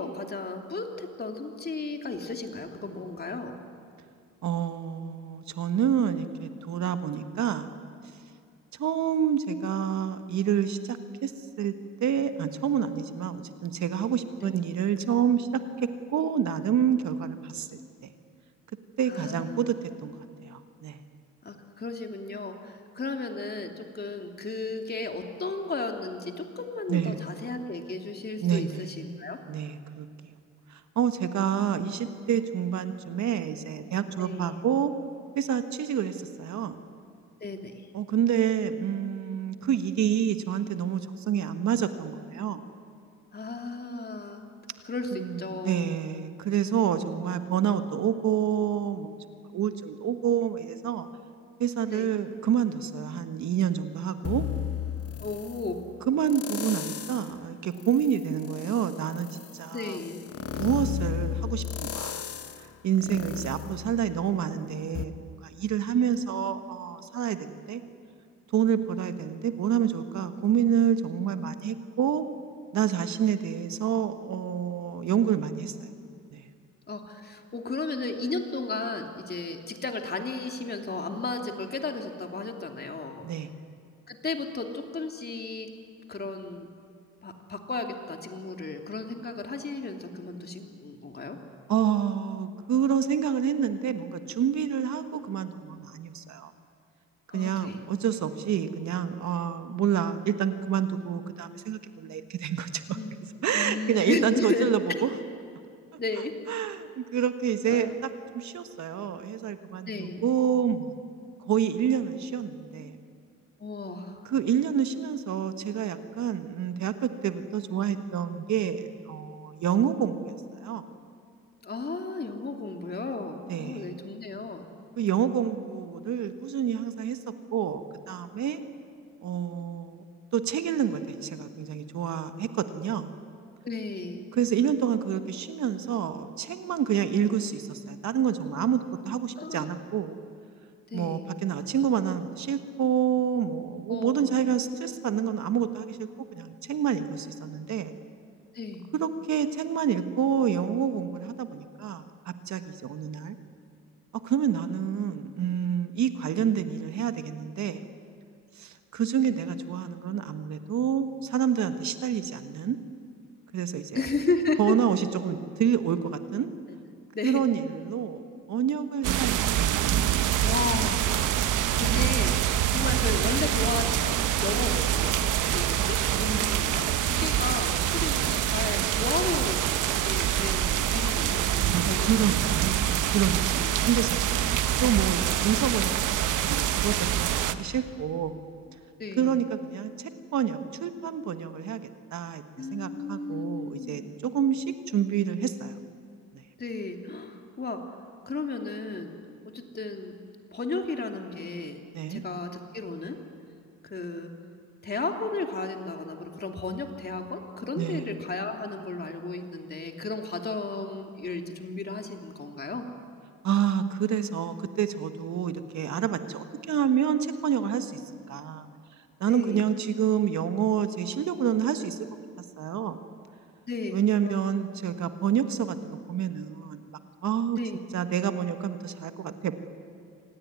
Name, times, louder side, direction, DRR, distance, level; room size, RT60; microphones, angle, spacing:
voice 1, 0.0-3.6 14.4-14.5 19.1-19.7 21.4-29.4 34.2-34.6 37.4-37.9 43.3-44.5 44.8-45.9 51.9-52.2 55.2-55.8 59.7-60.2 63.1-63.5 65.8-66.1 76.9-83.3 84.1-85.7 86.1-86.7 87.2-91.4 97.3-97.8 102.9-103.2 103.5-104.7 106.0-106.3 107.7-107.9 109.8-110.2 113.6-114.2 121.6-124.7 133.6-134.3 139.4-139.7 140.9-141.3 143.9-144.4 148.5-148.9 159.2-159.4 163.9-164.8 167.1-167.4 170.4-171.4 171.8-172.3 172.7-175.2 175.5-179.6 180.0-182.7 183.5-183.7 184.5-184.6 189.0-189.4 192.6-194.3 196.6-197.8 198.3-199.2 199.5-200.2 200.5-201.8 202.1-203.2 203.8-204.3 204.8-212.8 219.3-219.7 223.7-224.6 227.6-227.9, left 3 dB, 30° left, 5 dB, 2.9 m, -34 dB
voice 2, 4.4-7.7 8.8-11.0 11.2-11.3 11.6-11.7 12.0-15.5 16.1-17.8 19.0-19.8 20.0-21.0 26.9-27.2 28.4-28.9 29.5-30.1 30.7-34.9 35.3-36.8 37.9-42.6 45.2-49.2 49.5-51.1 51.6-54.4 56.1-59.3 59.5-60.0 60.4-62.2 62.8-67.8 68.5-72.2 72.7-75.7 76.3-76.4 83.2-83.5 91.7-96.5 97.3-103.0 103.4-105.1 106.5-110.9 111.5-113.0 114.3-120.3 120.6-120.8 123.5-123.9 125.0-127.2 127.5-128.6 129.2-130.0 130.3-133.1 134.4-140.2 140.9-146.0 146.3-147.9 148.9-153.4 154.2-157.8 158.6-162.8 163.5-164.0 164.6-166.5 167.2-169.8 175.4-175.6 181.7-182.8 183.1-184.3 184.8-188.3 189.2-194.6 194.9-195.8 196.3-196.4 201.9-202.2 207.8-208.1 213.4-218.0 218.3-218.7 219.2-222.0 222.6-223.0 223.9-227.6 227.9-229.5, right 9 dB, 70° right, 10 dB, 1.5 m, -28 dB
sound 1, 54.2-55.7 56.3-57.3 57.8-64.5 64.9-65.0, left 9 dB, 50° left, 1.2 m, -34 dB
sound 2, 169.0-187.5, right 11 dB, 90° right, 1.1 m, -25 dB
26.0 x 18.0 x 9.6 m, 2.3 s
cardioid pair, 90°, 30 cm